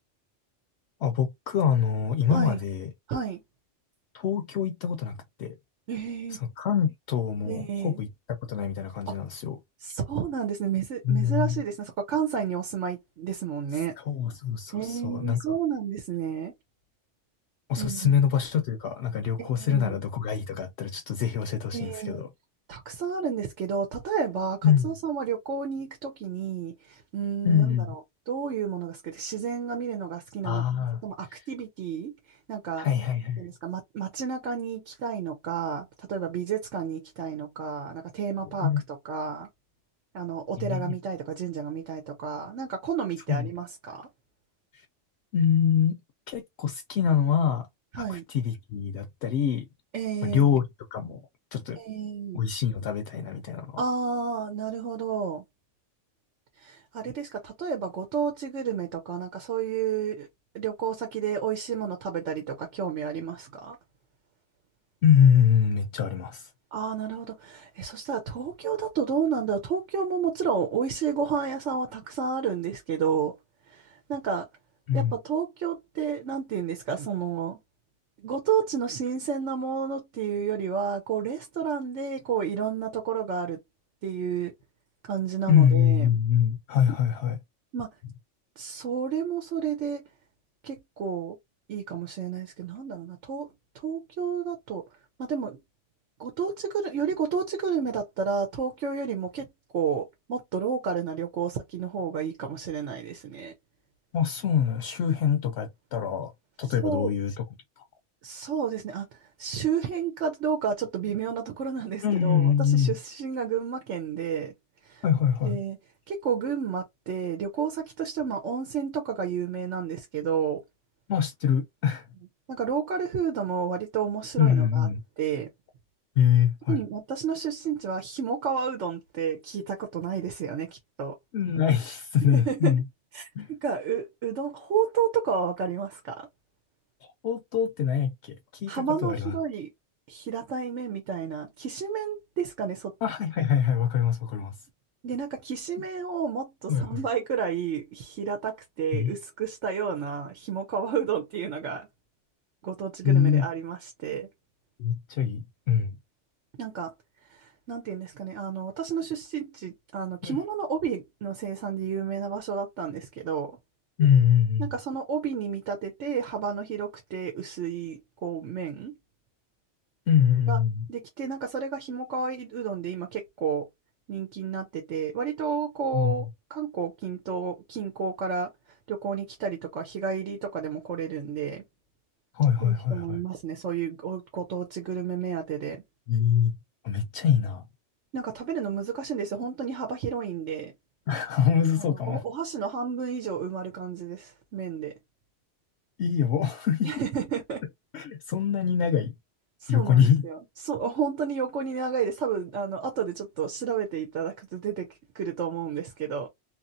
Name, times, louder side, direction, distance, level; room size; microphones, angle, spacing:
voice 1, 1.0-2.9 4.1-5.6 6.6-9.6 11.0-11.6 14.1-15.4 17.7-22.3 24.6-24.9 27.4-27.9 30.4-31.0 32.8-33.5 38.6-38.8 40.6-41.0 43.3-43.5 45.3-46.0 46.3-47.7 48.0-49.7 50.2-50.7 50.9-51.2 51.5-51.8 52.3-53.8 65.0-66.5 74.9-75.1 85.5-87.4 104.1-106.3 106.6-107.4 107.8-107.9 112.0-113.0 115.0-115.6 121.1-122.0 124.4-125.0 126.2-126.8 131.3-132.8 133.4-133.5 137.2-138.4 138.6-139.4 143.0-144.6 146.7-147.0 148.9-149.1 153.0-153.4 154.8-156.0 160.2-160.4 164.0-164.7 170.1-170.8 175.9-176.1 182.3-183.2 186.1-186.5 186.8-187.6 191.1-192.2 196.0-196.9 197.9-199.1 199.7-200.2, left 8 dB, 70° left, 0.8 m, -24 dB
voice 2, 2.3-2.6 3.1-3.4 5.9-6.4 7.5-8.0 9.8-14.0 14.7-16.5 17.8-18.2 19.4-20.0 21.7-22.2 22.7-28.0 28.3-32.9 33.4-39.5 40.1-44.1 47.9-48.2 49.9-50.6 51.7-52.4 53.8-55.4 56.6-60.3 60.5-63.8 66.7-73.3 73.7-74.5 74.9-77.6 78.2-83.6 84.0-84.5 85.0-86.1 87.7-87.9 88.6-90.0 90.6-91.4 91.7-93.5 93.8-94.8 95.2-95.6 96.2-103.5 106.6-107.1 108.2-109.1 109.4-114.5 114.9-115.0 115.4-115.8 116.1-120.6 122.5-124.9 125.2-125.5 126.7-131.1 132.3-132.8 133.1-136.2 138.7-139.7 140.1-142.9 145.0-151.9 152.6-154.3 156.6-156.9 157.3-163.6 164.6-168.9 170.5-170.6 170.9-173.7 174.1-178.5 178.9-181.6 182.6-185.8 188.1-190.7 191.8-194.9 196.8-197.6 199.6-200.4 200.6-204.9 205.1-206.3, right 7 dB, 80° right, 1.1 m, -31 dB
2.9 x 2.5 x 2.5 m
omnidirectional pair, 1.2 m